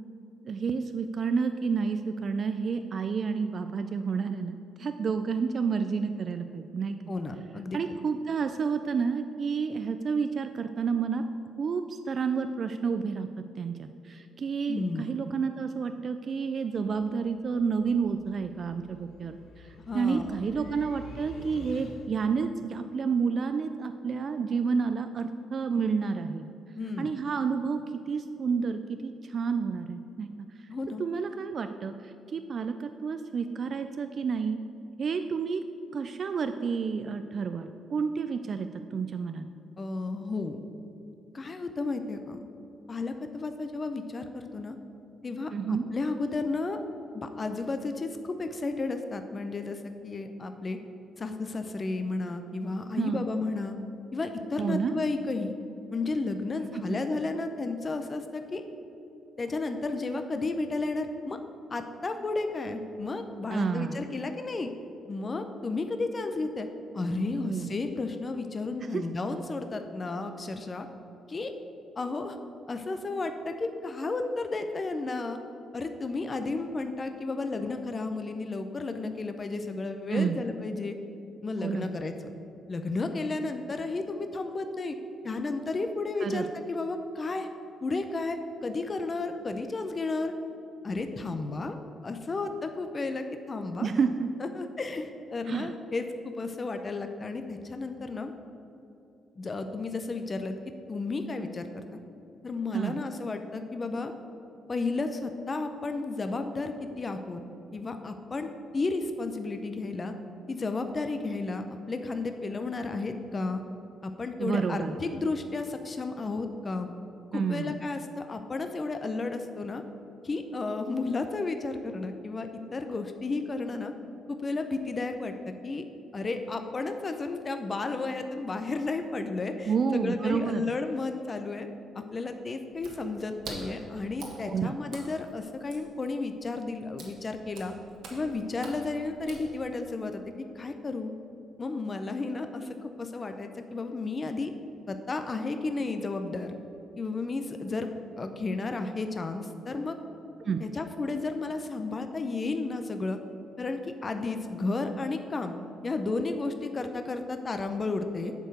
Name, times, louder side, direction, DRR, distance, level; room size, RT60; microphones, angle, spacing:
voice 1, 0.4-7.0 7.7-11.2 11.6-13.3 13.6-26.4 27.0-30.5 31.0-34.6 35.0-35.7 35.9-39.5 45.5-45.8 52.9-53.3 54.6-55.0 56.7-57.0 63.5-64.0 67.4-67.8 68.8-69.1 80.1-80.4 81.6-81.9 86.2-86.4 93.8-94.3 95.5-95.7 102.7-103.0 114.4-114.9 117.3-117.7 129.7-130.6 134.4-134.7 150.4-150.6, right 5 dB, 50° right, 8 dB, 0.3 m, -30 dB
voice 2, 7.1-7.8 14.7-15.0 19.9-20.3 26.8-27.1 30.7-31.0 39.8-40.6 41.3-42.4 42.9-44.8 45.2-46.8 47.1-50.8 51.2-53.7 54.1-55.5 55.9-58.6 59.4-61.4 61.7-64.7 65.1-66.7 66.9-70.9 71.3-71.5 72.0-72.4 72.7-75.4 75.7-81.0 81.4-82.3 82.7-85.0 85.2-87.5 87.8-90.3 90.8-91.8 92.0-93.9 94.4-98.3 99.4-100.5 100.9-101.9 102.4-104.1 104.7-107.4 107.7-110.1 110.5-113.6 114.0-116.9 117.3-119.8 120.2-123.9 124.3-125.9 126.1-131.7 131.9-137.7 138.1-141.1 141.6-144.5 144.9-146.5 147.0-147.9 148.2-150.0 150.6-153.2 153.6-155.5 155.8-158.3, left 3 dB, 35° left, 7 dB, 0.6 m, -33 dB
Start up, 16.7-22.4, left 3 dB, 75° left, 0.8 m, -49 dB
Water / Splash splatter, 132.7-140.0, right 3 dB, 80° right, 1.3 m, -46 dB
7.9 x 4.6 x 6.6 m, 2.7 s
cardioid pair, 90°, 0 cm